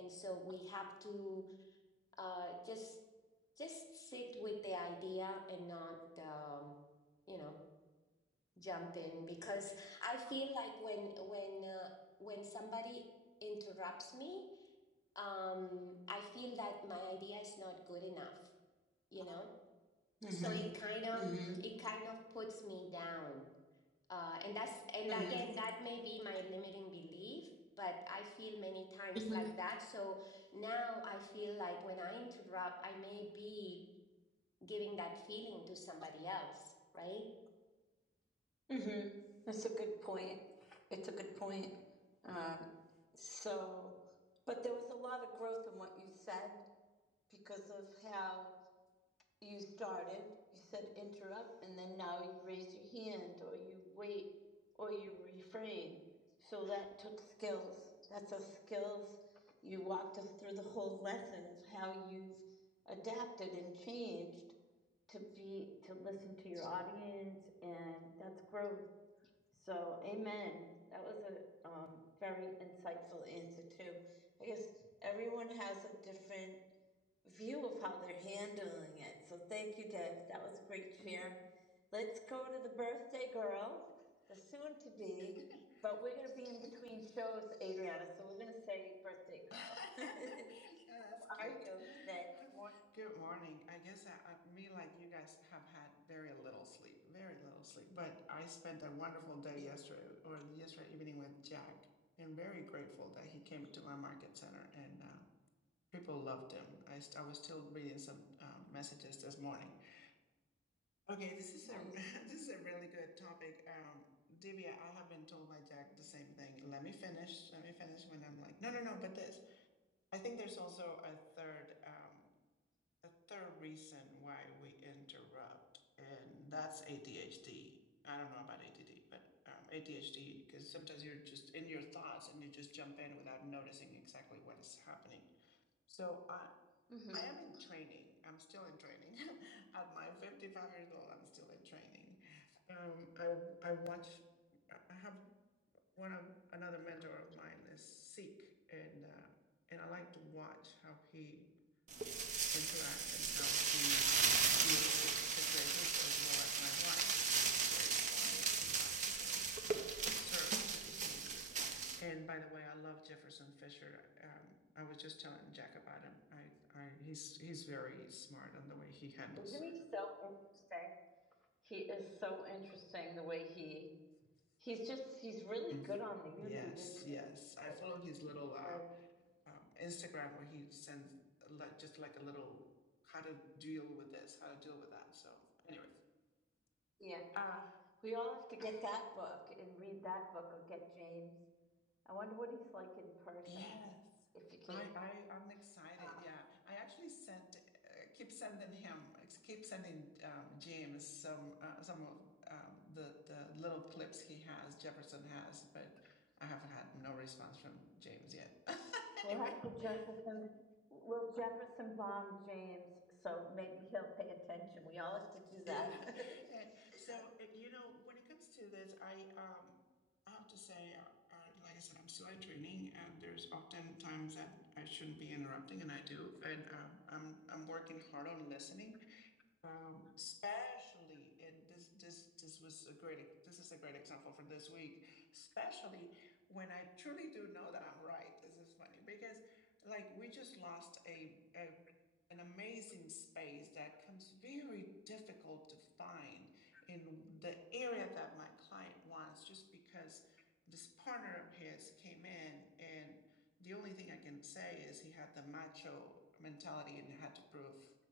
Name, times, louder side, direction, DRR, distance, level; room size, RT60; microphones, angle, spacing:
voice 1, 0.0-1.4 2.2-3.0 3.6-6.7 7.3-7.6 8.6-11.9 12.2-13.0 13.4-14.7 15.1-18.3 19.1-19.5 20.3-21.3 21.6-23.5 24.1-27.5 27.8-33.8 34.6-37.2 81.0-81.1, left 1 dB, 20° left, 2 dB, 0.9 m, -46 dB
voice 2, 20.2-20.6 21.1-21.6 25.1-25.4 29.1-29.5 38.7-39.1 39.5-41.7 42.2-42.6 43.1-43.9 44.5-46.6 47.3-48.5 49.4-54.2 54.8-56.0 56.4-59.2 59.6-62.3 62.9-64.4 65.1-67.4 67.6-68.8 69.6-74.0 74.4-74.7 75.0-76.6 77.2-81.4 81.9-83.8 84.3-85.4 85.8-90.5 91.2-91.8 92.1-92.3 92.5-92.7 111.7-111.9 136.9-137.3 169.4-170.9 171.6-173.9 174.6-177.0 177.7-177.8 178.6-178.8 187.0-187.2 188.0-191.3 192.1-193.7 194.5-194.8 196.0-196.2 209.2-210.5 210.9-212.9 213.2-215.9 217.1-217.2 246.7-246.8, left 1 dB, ahead, -3 dB, 1.1 m, -47 dB
voice 3, 85.5-85.8 89.5-101.8 102.2-105.2 105.9-110.1 111.1-114.0 114.3-119.7 120.1-122.2 123.3-125.6 126.0-127.8 128.0-135.6 135.9-136.5 137.1-144.2 144.7-145.3 145.9-149.3 149.7-151.5 152.5-169.6 175.7-175.8 176.4-179.1 179.5-181.1 181.4-182.6 183.0-185.9 187.3-187.8 193.4-194.0 194.7-209.5 209.8-210.0 210.3-210.5 215.7-219.8 220.3-229.3 229.6-241.9 242.3-253.2 253.6-257.9, left 3 dB, 60° left, 9 dB, 0.9 m, -52 dB
sound 1, 151.9-162.0, right 5 dB, 45° right, 0.7 m, -37 dB
7.1 x 5.5 x 6.4 m, 1.2 s
head